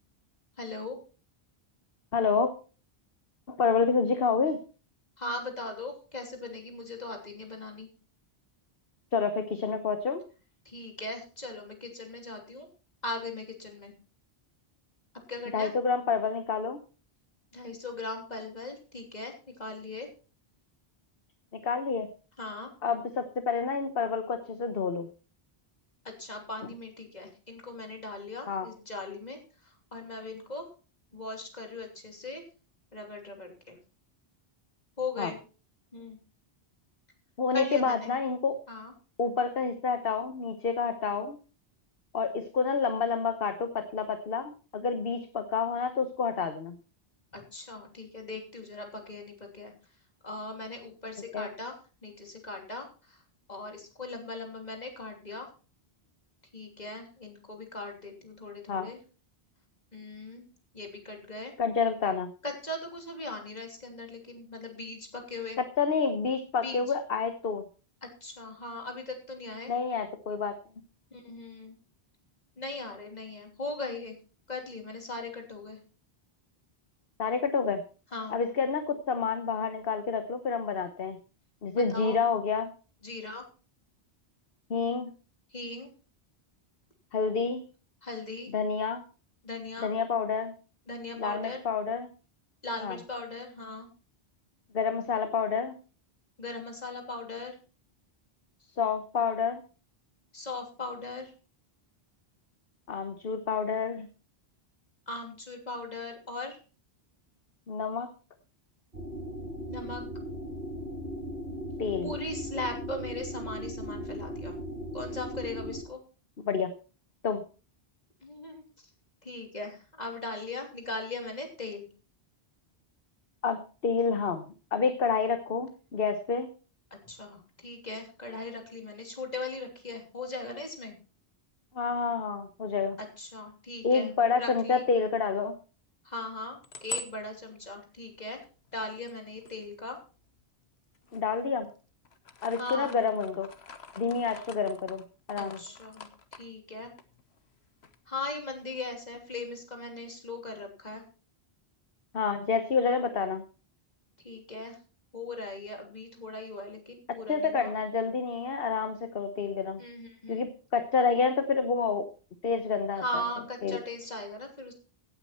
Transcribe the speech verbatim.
Hello. Hello. परवल की सब्जी खाओगे? हाँ बता दो कैसे बनेगी, मुझे तो आती नहीं है बनानी। चलो फिर किचन में पहुंचो। ठीक है चलो मैं किचन में जाती हूँ। आ गई मैं किचन में। अब क्या करना ढाई है? सौ ग्राम परवल निकालो। ढाई सौ ग्राम परवल ठीक है निकाल लिए। निकाल लिए। हाँ। अब सबसे पहले ना इन परवल को अच्छे से धो लो। अच्छा पानी में ठीक है, इनको मैंने डाल लिया इस हाँ। जाली में। और मैं अब इनको वॉश कर रही हूँ अच्छे से, रगड़ रगड़ के। हो गए। हाँ। हम्म। होने कर के लिया बाद मैंने। ना इनको हाँ। ऊपर का हिस्सा हटाओ, नीचे का हटाओ। और इसको ना लंबा लंबा काटो, पतला पतला। अगर बीज पका हो ना तो उसको हटा देना। अच्छा ठीक है, देखती हूँ जरा पके या नहीं पके है। अ, मैंने ऊपर से ठीक है। काटा, नीचे से काटा, और इसको लंबा लंबा मैंने काट दिया। ठीक है, इनको भी काट देती हूँ थोड़े थोड़े। हाँ। हम्म। ये भी कट गए। कट जा बताना। कच्चा तो कुछ अभी आ नहीं रहा इसके अंदर, लेकिन मतलब बीज पके हुए। कच्चा नहीं, बीज पके बीज। हुए आए तो। अच्छा हाँ, अभी तक तो नहीं आए। नहीं आए तो कोई बात नहीं। हम्म हम्म, नहीं आ रहे, नहीं है, हो गए ये। कर लिए मैंने, सारे कट हो गए। सारे कट हो गए। हाँ। अब इसके अंदर ना कुछ सामान बाहर निकाल के रख लो, फिर हम बनाते हैं। जैसे बताओ। जीरा हो गया। जीरा। हींग। हींग। हल्दी। हल्दी। धनिया। धनिया। धनिया पाउडर। धनिया लाल मिर्च पाउडर। पाउडर। लाल हाँ। मिर्च पाउडर हाँ। गरम मसाला पाउडर। गरम मसाला पाउडर। सौंफ पाउडर। सौंफ पाउडर। आमचूर पाउडर। आमचूर पाउडर और नमक। नमक। तेल। पूरी स्लैब पर मेरे सामान ही सामान फैला दिया। कौन साफ करेगा अब इसको? बढ़िया। तुम। ठीक है। अब डाल लिया, निकाल लिया मैंने तेल। अब तेल, हाँ। अब एक कढ़ाई रखो गैस पे। अच्छा ठीक है, कढ़ाई रख ली मैंने, छोटे वाली रखी है, हो जाएगा ना इसमें? हाँ हाँ हाँ, हो जाएगा। अच्छा ठीक है। एक बड़ा रख चमचा ली। तेल का डालो। हाँ हाँ, एक बड़ा चमचा ठीक है। डाल लिया मैंने ये तेल का। डाल दिया। अब हाँ इसको ना हाँ। गर्म होने दो। धीमी आंच पे गर्म करो। आराम से। अच्छा ठीक है। हाँ ये मंदी गैस है, फ्लेम इसका मैंने स्लो कर रखा है। हाँ, जैसी हो जाएगा बताना। ठीक है। हो रहा है ये, अभी थोड़ा ही हुआ है लेकिन पूरा अच्छे से नहीं हुआ। करना है, जल्दी नहीं है, आराम से करो तेल गरम। हम्म हम्म क्योंकि हम्म। कच्चा रह गया ना तो फिर वो तेज गंदा आता हाँ है कच्चा तेल। टेस्ट आएगा ना फिर।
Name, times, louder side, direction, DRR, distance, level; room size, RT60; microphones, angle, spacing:
voice 1, 0.6-1.0 5.2-7.9 10.6-12.7 13.0-13.9 15.3-15.7 17.5-20.1 22.4-22.7 26.0-30.6 31.1-32.4 32.9-33.8 35.0-35.4 35.9-36.2 37.5-38.1 38.7-38.9 47.3-49.7 50.2-51.8 52.0-53.2 53.5-55.5 56.5-59.0 59.9-60.5 60.7-61.5 62.4-65.6 66.6-66.9 68.0-69.7 71.1-71.8 72.6-74.1 74.5-75.8 78.1-78.4 81.7-82.2 83.0-83.4 85.5-85.9 88.0-88.5 89.4-89.9 90.9-91.7 92.6-93.9 96.4-97.5 100.3-101.3 105.1-106.6 109.7-110.0 112.0-114.5 114.9-116.0 118.2-118.6 119.2-121.9 126.9-131.0 133.0-134.1 134.3-134.8 136.0-138.4 138.7-140.0 142.6-143.0 145.4-146.1 146.4-146.9 148.1-151.0 154.2-154.8 155.1-157.7 159.8-160.5 163.0-164.7, left 2 dB, 40° left, 2 dB, 3.2 m, -39 dB
voice 2, 2.1-2.5 3.5-4.6 9.1-10.2 15.5-16.8 21.6-22.1 22.8-25.1 28.5-28.7 35.2-35.3 37.4-38.5 39.2-41.4 42.1-46.7 51.3-51.5 58.7-58.9 61.6-62.3 65.6-67.6 69.7-70.5 77.2-77.8 78.3-81.2 81.6-82.7 84.7-85.1 87.1-87.6 88.5-89.0 89.8-90.5 91.2-92.1 92.8-93.0 94.7-95.8 98.8-99.6 102.9-104.1 107.7-108.1 111.8-112.1 116.5-116.7 117.2-117.4 123.4-126.5 131.7-133.0 133.8-135.5 141.1-141.7 142.4-143.5 144.0-145.6 152.1-153.4 157.3-159.8 160.3-162.0 162.4-163.2 163.6-163.8, left 5 dB, 65° left, 8 dB, 1.3 m, -28 dB
sound 1, 108.9-115.8, equal, 85° right, 2.8 m, -38 dB
sound 2, 136.3-140.4 140.9-141.8 142.0-147.6 147.8-148.0 148.3-149.4, left 4 dB, 80° left, 1.4 m, -45 dB
17.0 x 8.9 x 4.4 m, 0.36 s
omnidirectional pair, 1.1 m